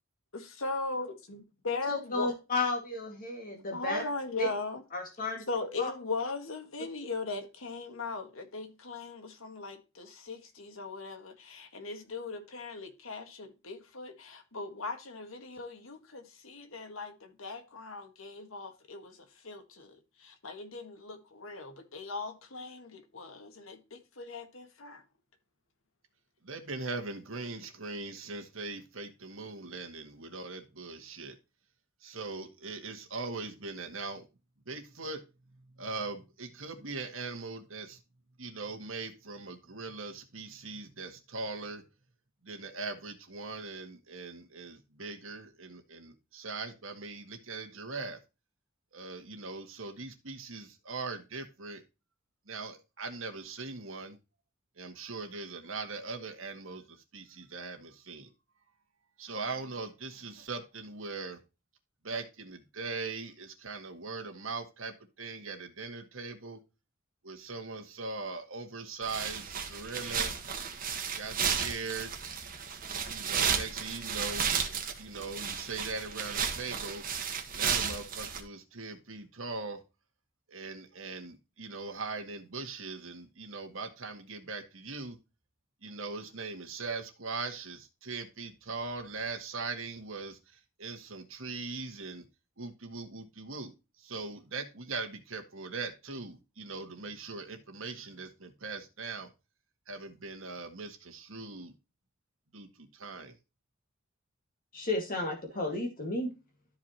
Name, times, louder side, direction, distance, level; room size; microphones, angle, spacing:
voice 1, 0.3-2.3 3.7-4.8 5.5-25.0, left 3 dB, 90° left, 1.7 m, -39 dB
voice 2, 1.9-4.0 4.4-4.5 4.9-5.4 5.8-5.9 104.7-106.3, left 2 dB, 45° left, 2.1 m, -33 dB
voice 3, 26.4-31.3 32.0-34.3 34.7-35.2 35.8-38.0 38.4-41.8 42.4-48.2 48.9-51.8 52.5-54.2 54.8-58.3 59.2-61.4 62.0-66.6 67.2-70.3 71.2-72.1 73.1-77.0 77.5-79.8 80.5-85.2 85.8-90.4 90.8-92.2 92.6-93.7 94.0-99.3 99.9-101.7 102.5-103.3 105.5-105.8, right 3 dB, 80° right, 1.9 m, -40 dB
sound 1, 69.0-78.4, right 7 dB, 45° right, 1.6 m, -33 dB
13.5 x 4.9 x 3.0 m
head